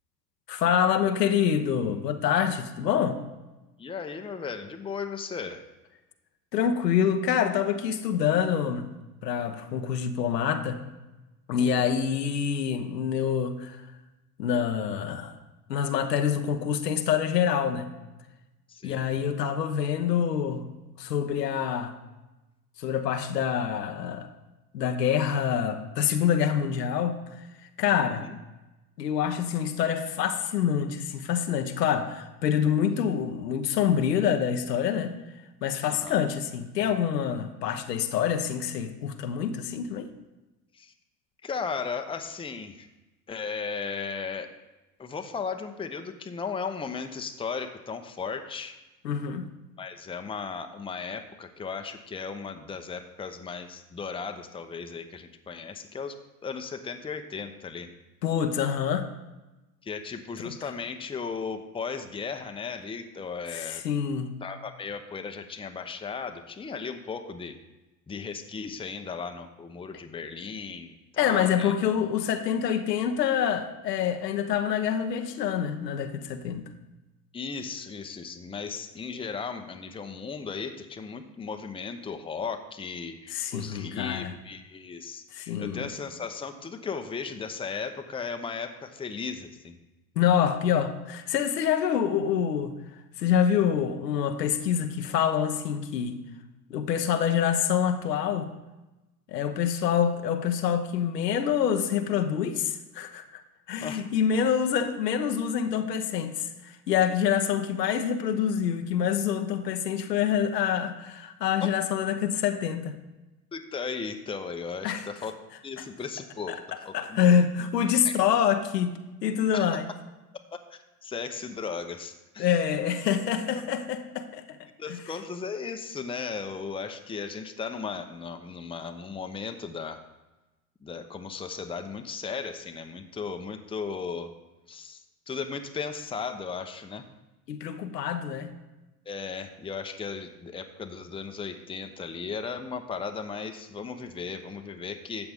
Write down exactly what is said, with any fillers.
Fala, meu querido. Boa tarde, tudo bom? E aí, meu velho? De boa, e você? Tranquilo. Cara, eu tava aqui estudando para o concurso de diplomata e aí no, na, nas matérias do concurso tem história geral, né? E Sim. aí eu tava vendo sobre a sobre a parte da, da guerra, da Segunda Guerra Mundial. Cara, Uhum. eu acho assim uma história fascinante, assim, fascinante. Claro, um período muito muito sombrio da, da história, né? Mas Aham. fascinante, assim. Tem alguma parte da história assim que você curta muito assim também? Cara, assim, é, eu vou falar de um período que não é um momento histórico tão forte, Uhum. mas é uma, uma época que eu acho que é uma das épocas mais douradas, talvez, aí que a gente conhece, que é os anos setenta e oitenta ali. Putz, aham. Que é tipo Puta. justamente o pós-guerra, né? Ali, então, é, Sim. tava meio a poeira já tinha baixado, tinha ali um pouco de, de resquício ainda lá no o Muro de Berlim e É, mas tal, é né? porque o, o setenta, oitenta é, ainda tava na Guerra do Vietnã, né? Na década de setenta. Isso, isso, isso. Mas em geral, a nível mundo aí, tu tinha muito movimento rock, os Sim, cara. hippies. Eu tenho a Sim. sensação que tudo que eu vejo dessa época é uma época feliz, assim. Não, pior. Você você já viu o, o- você já viu uma pesquisa que falam assim que o pessoal da geração atual é o pessoal é o pessoal que menos reproduz e menos usa, menos usa entorpecentes. E a geração que mais reproduziu e que mais usou entorpecente foi a, a, a geração da década de setenta. Tá aí, então, aí, eu acho que tá faltando isso pra esse povo, tá faltando O de estoque e tudo mais. sexo e drogas. É. Das contas é isso, né? Eu acho que a gente está numa, numa, num momento da, da, como sociedade muito sério, assim, né? Muito, muito, tudo é muito pensado, eu acho, né? E preocupado, né? É, e eu acho que a época dos anos oitenta ali era uma parada mais, vamos viver, vamos viver que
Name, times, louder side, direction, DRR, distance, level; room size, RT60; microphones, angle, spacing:
voice 1, 0.5-3.2 6.5-8.9 9.2-10.8 11.5-13.8 14.4-15.4 15.7-17.9 18.8-20.7 21.0-21.9 22.8-24.3 24.7-27.5 27.8-28.3 29.0-35.2 35.6-40.1 49.0-49.5 58.2-59.1 63.5-64.3 71.2-76.7 83.3-84.3 85.3-85.9 90.2-92.7 93.2-96.2 96.7-98.5 99.3-103.4 103.7-113.0 114.8-115.1 115.8-115.9 116.5-116.6 116.9-119.8 122.4-124.6 124.9-125.0 137.5-138.5, left 8 dB, 80° left, 7 dB, 1.0 m, -26 dB
voice 2, 3.8-5.6 11.5-11.8 18.7-19.0 28.0-28.3 35.9-36.2 40.7-40.9 41.4-42.9 43.3-44.5 45.0-48.8 49.8-56.2 56.4-57.9 59.8-63.8 64.4-67.6 68.1-71.7 77.3-89.8 103.8-104.0 104.3-104.4 111.6-111.7 113.5-115.4 115.6-116.5 116.8-117.2 118.0-118.1 119.5-119.8 120.7-122.5 123.5-123.6 124.8-130.0 130.8-134.3 134.7-135.0 135.3-137.1 139.1-145.3, left 5 dB, 10° left, 6 dB, 0.8 m, -36 dB
13.0 x 8.0 x 3.6 m, 1.1 s
hypercardioid pair, 75°, 48 cm